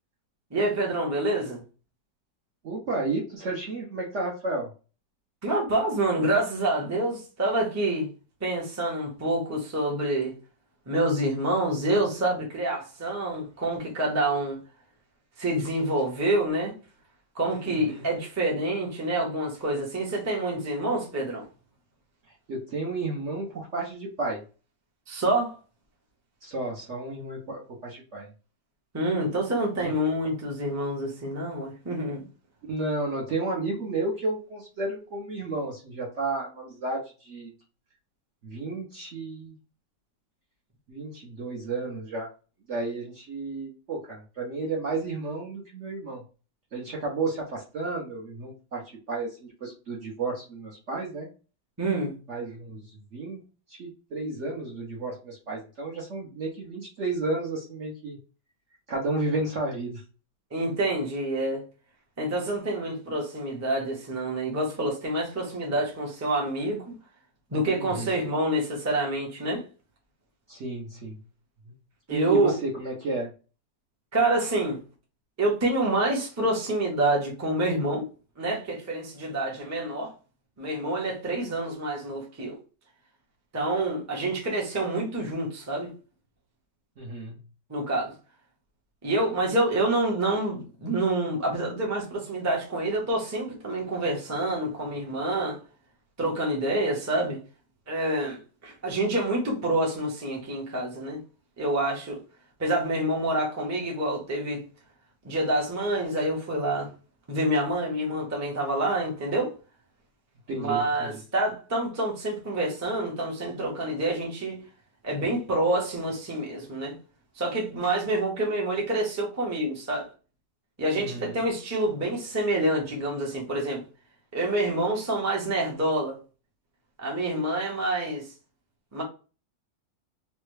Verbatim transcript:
E aí, Pedrão, beleza? Opa, aí, tudo certinho? Como é que tá, Rafael? Rapaz, mano, graças a Deus, tava aqui pensando um pouco sobre meus irmãos, eu, sabe, criação, como que cada um se desenvolveu, né? Como que é diferente, né? Algumas coisas assim. Você tem muitos irmãos, Pedrão? Eu tenho um irmão por parte de pai. Só? Só, só um irmão por por parte de pai. Hum, então você não tem muitos irmãos assim, não, ué? Não, não, tem um amigo meu que eu considero como irmão, assim, já tá uma amizade de vinte, vinte e dois anos já. Daí a gente, pô, cara, pra mim ele é mais irmão do que meu irmão. A gente acabou se afastando, meu irmão por parte de pai, assim, depois do divórcio dos meus pais, né? Hum, Faz uns vinte e três anos do divórcio dos meus pais. Então já são meio que vinte e três anos, assim, meio que cada um vivendo sua vida. entendi, é. Então você não tem muita proximidade assim, não, né? Igual você falou, você tem mais proximidade com o seu amigo do que com seu Uhum. irmão necessariamente, né? Sim, sim. E, e Eu, você, como é que é? cara, assim, eu tenho mais proximidade com meu irmão, né? Porque a diferença de idade é menor. Meu irmão, ele é três anos mais novo que eu. Então, a gente cresceu muito juntos, sabe? Uhum. No caso. E eu, mas eu, eu não, não, não, apesar de eu ter mais proximidade com ele, eu tô sempre também conversando com minha irmã, trocando ideias, sabe? É, a gente é muito próximo, assim, aqui em casa, né? Eu acho. Apesar do meu irmão morar comigo, igual teve Dia das Mães, aí eu fui lá ver minha mãe, minha irmã também tava lá, entendeu? Entendi, Mas entendi. tá, estamos sempre conversando, estamos sempre trocando ideia, a gente é bem próximo assim mesmo, né? Só que mais meu irmão, porque meu irmão ele cresceu comigo, sabe? E a gente até Uhum. tem um estilo bem semelhante, digamos assim. Por exemplo, eu e meu irmão são mais nerdola, a minha irmã é mais,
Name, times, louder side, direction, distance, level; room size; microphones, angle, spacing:
voice 1, 0.5-1.6 5.4-8.1 8.4-10.3 10.9-14.6 15.4-16.7 17.3-21.4 25.1-25.6 28.9-32.2 51.8-52.2 60.5-61.6 62.2-66.9 67.5-69.6 72.1-72.5 74.1-74.8 75.4-78.1 78.4-80.1 80.6-82.6 83.5-85.9 87.7-88.1 89.0-95.6 96.2-97.4 97.9-101.2 101.6-102.2 102.6-104.6 105.2-106.9 107.3-109.5 110.6-114.6 115.0-116.9 117.4-120.1 120.8-123.8 124.3-126.2 127.0-128.3 128.9-129.0, right 1 dB, 15° right, 0.5 m, -27 dB
voice 2, 2.6-4.7 17.6-18.0 22.5-24.4 26.4-28.3 29.8-29.9 32.6-37.5 38.4-39.5 40.9-42.3 42.7-46.2 46.7-51.3 52.3-52.9 53.1-53.4 53.7-58.2 58.9-60.0 67.8-68.2 70.5-71.1 72.1-73.3 87.0-87.4 110.5-111.2 121.0-121.3, right 2 dB, 55° right, 0.8 m, -32 dB
3.2 x 2.2 x 3.1 m
omnidirectional pair, 1.9 m